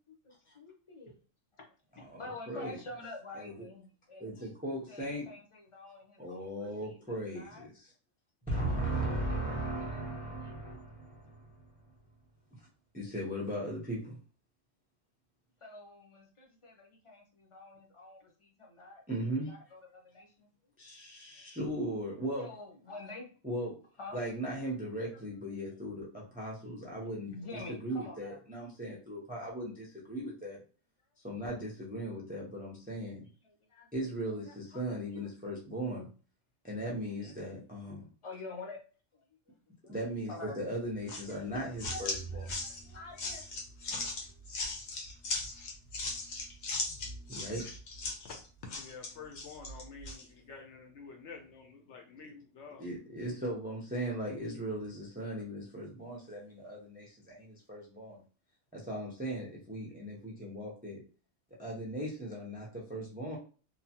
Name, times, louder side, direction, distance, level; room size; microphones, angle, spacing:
voice 1, 0.1-1.2 1.6-4.5 4.9-7.6 8.4-10.1 10.4-10.8 15.6-20.5 21.3-21.4 22.4-23.3 24.0-24.3 24.8-25.2 27.2-28.4 33.4-33.9 34.3-35.3 37.2-37.3 38.2-38.8 39.1-39.2 39.8-39.9 40.3-40.6 41.3-43.4, left 3 dB, 30° left, 0.6 m, -48 dB
voice 2, 4.2-5.3 6.2-7.9 8.5-11.7 12.6-12.7 12.9-14.2 19.1-19.5 20.8-22.5 23.4-23.7 24.1-30.6 31.2-33.3 33.9-36.1 36.6-38.1 39.9-42.5 47.3-47.6 52.8-58.2 58.7-61.0 61.6-63.4, right 1 dB, 10° right, 0.4 m, -38 dB
sound 1, 41.1-50.2, left 2 dB, 85° left, 1.1 m, -38 dB
voice 3, 48.6-52.9, left 5 dB, 70° left, 0.9 m, -49 dB
2.7 x 2.2 x 2.8 m
omnidirectional pair, 1.4 m